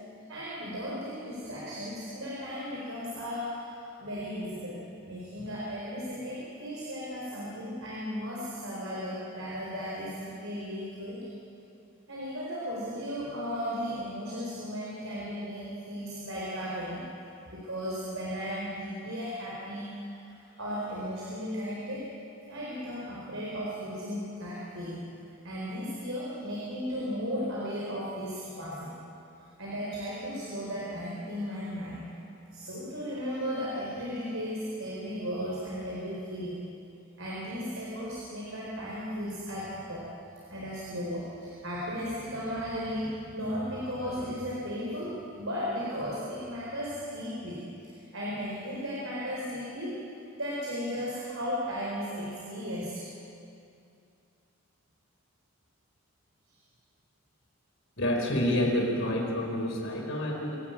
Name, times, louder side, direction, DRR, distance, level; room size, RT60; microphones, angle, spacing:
voice 1, 0.3-11.3 12.1-17.0 17.5-22.1 22.5-25.0 25.4-28.9 29.6-32.1 32.5-36.6 37.2-40.1 40.5-50.0 50.4-53.0, equal, 65° right, -5 dB, 4.4 m, -35 dB
voice 2, 58.0-60.6, left 1 dB, 60° left, 0 dB, 4.4 m, -28 dB
26.0 x 12.0 x 9.3 m, 2.6 s
head